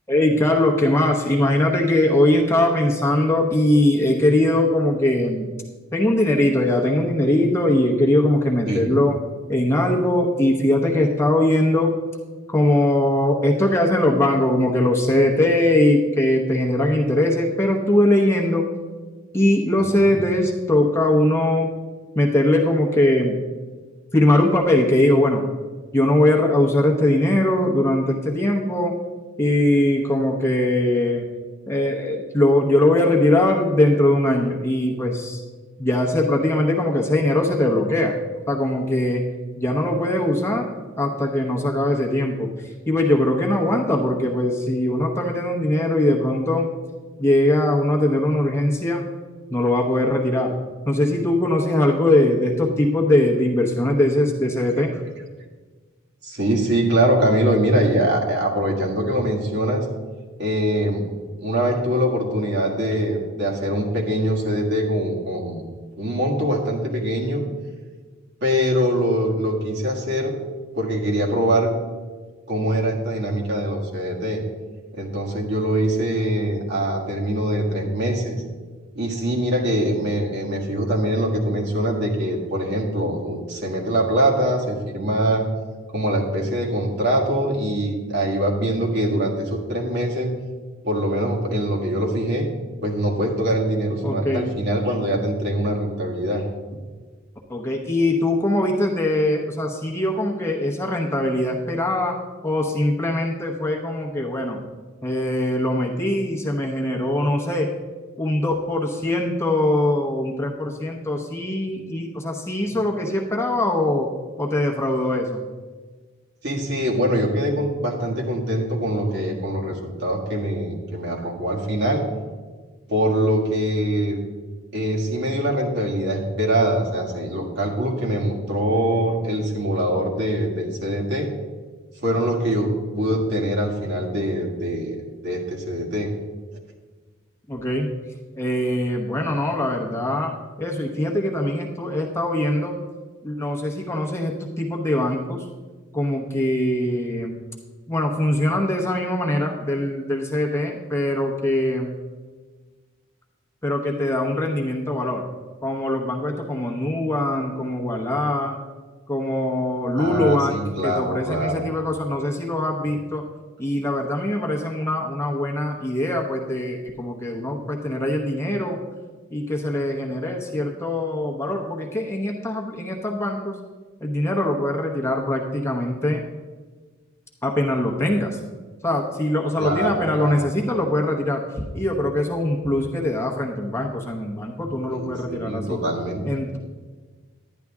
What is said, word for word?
Hey Carlos, ¿qué más? Imagínate que hoy estaba pensando y he querido como que, tengo un dinerito ya, tengo un dinerito y he querido como que Sí, meterlo en algo y fíjate que he estado viendo como esto que hacen los bancos, como que los C D T y que te generan intereses, pero estuve leyendo y los C D Ts toca uno meterle como que firmar un papel que digo, bueno, yo no voy a a usar este dinero durante este tiempo y como que eh, lo, yo lo voy a retirar dentro de un año y pues ya se prácticamente como que ese dinero se te bloquea, o sea, como que ya no lo puedes usar hasta que no se acabe ese tiempo. Y pues yo creo que no aguanta porque pues si uno está metiendo un dinero y de pronto llega uno a tener una urgencia, no lo va a poder retirar. No sé si tú conoces algo de, de estos tipos de, de inversiones de, ese, de C D T. sí, sí, claro, Camilo. Y mira, ya eh, aprovechando que lo mencionas, eh, una vez tuve la oportunidad de, de hacer un pequeño C D T con, con un monto bastante pequeño, pero lo, lo quise hacer porque quería probar cómo era esta dinámica de los C D T. Entonces yo lo hice a término de tres meses. Y sí, mira que me, eh, me fijo también en lo que tú mencionas de que, por ejemplo, se mete la plata, se firma como la especie de contrato y ahí vas viendo que durante esos tres meses, por lo menos en lo que yo lo fijé, pues no puedes tocar el dinero, sino Ok, hasta el final cuando ya te entreguen una rentabilidad. ok. ¿Y tú cómo viste de, o sea, sí dio como que esa rentabilidad esperada o simplemente fue como que, bueno, eh, lo metí y se me generó, no sé, un dos por ciento, un tres por ciento, sí, y, o sea, sí hizo lo que sí esperaba o, o te defraudó eso? Sí, sí, bueno, yo quedé con- bastante contento con lo que, con los resultados que me, que me arrojó al final, por lo que eh, sí me dio la rentabilidad esperada, o sea, sí, los cálculos que me mostró el simulador de, del C D T fueron los que yo pude obtener al final de, de, de este C D T. Ok, eh, bueno, no, la verdad, eso, y fíjate que también esto he estado viendo, no sé si conoces estos tipos de bancos, como que, bueno, funcionan de esa misma manera del, del C D T, pero que pero que te da un rendimiento valor, como los bancos estos como Nubank, como Ualá, como Ah, sí, Lulobank, que te claro, ofrecen ese tipo claro. de cosas, no sé si los has visto, y la verdad a mí me parecen una, una buena idea, pues de como que uno puede tener ahí el dinero y que se le genere cierto valor, porque es que en estas, en estos bancos el dinero lo puedes retirar prácticamente apenas lo tengas. O sea, si lo, o sea, lo tienes Claro, apenas lo claro. necesitas, lo puedes retirar. Y yo creo que eso es un plus que te da frente a un banco. O sea, en un banco tú no lo puedes retirar Sí, así. totalmente.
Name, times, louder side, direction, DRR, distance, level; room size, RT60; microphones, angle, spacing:
voice 1, 0.1-5.5 5.9-9.2 9.5-12.0 12.5-18.7 19.3-21.7 22.2-23.3 24.1-25.4 25.9-28.9 29.4-31.2 31.7-35.4 35.8-38.1 38.5-39.2 39.6-40.7 41.0-46.7 47.2-49.0 49.5-50.5 50.9-55.0 94.0-94.5 97.5-104.6 105.0-107.7 108.2-114.1 114.4-115.4 137.5-137.9 138.3-142.8 143.2-144.3 144.6-145.4 145.9-147.4 147.9-152.0 153.6-155.3 155.6-158.6 159.1-163.2 163.6-168.8 169.3-173.6 174.0-176.2 177.4-178.4 178.8-181.4 181.7-185.8 186.2-186.6, left 1 dB, 10° left, 0 dB, 0.8 m, -21 dB
voice 2, 19.8-20.2 56.2-59.9 60.4-61.0 61.4-65.6 66.0-67.4 68.4-70.3 70.7-71.7 72.5-74.4 74.9-78.4 78.9-85.5 85.9-90.3 90.8-92.5 92.8-96.4 116.4-122.0 122.9-124.2 124.7-131.3 132.0-136.1 160.0-161.7 179.6-180.4 184.9-186.4, right 1 dB, 55° right, -1 dB, 1.7 m, -23 dB
11.0 x 9.9 x 3.6 m, 1.4 s
head